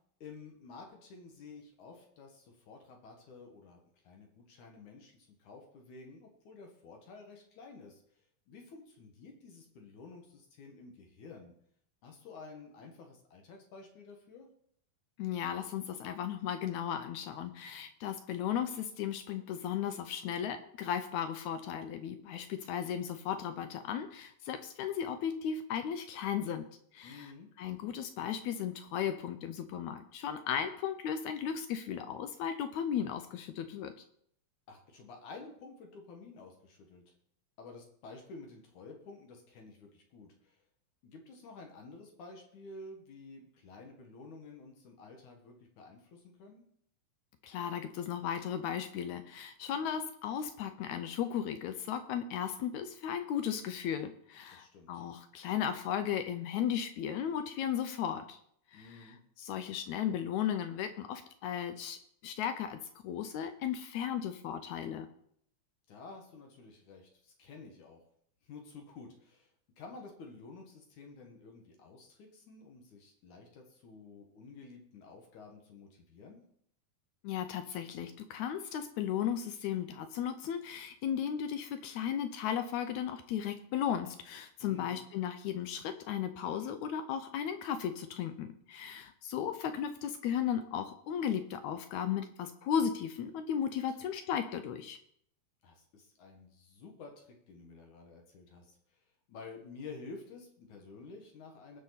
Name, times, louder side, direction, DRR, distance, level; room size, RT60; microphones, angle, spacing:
voice 1, 0.2-8.0 8.5-11.5 12.0-14.5 27.0-27.5 34.7-37.0 37.6-40.6 41.0-46.6 54.5-55.0 58.7-59.2 65.9-68.0 68.4-69.5 69.8-76.4 84.6-85.0 94.0-94.1 95.6-99.0 99.3-101.8, left 3 dB, 60° left, 2 dB, 2.8 m, -51 dB
voice 2, 15.2-26.6 26.9-27.3 27.6-33.9 47.4-58.4 58.7-58.9 59.4-62.0 62.2-65.1 77.2-95.0, left 9 dB, 80° left, 9 dB, 1.7 m, -35 dB
20.5 x 6.9 x 4.1 m, 0.67 s
omnidirectional pair, 4.3 m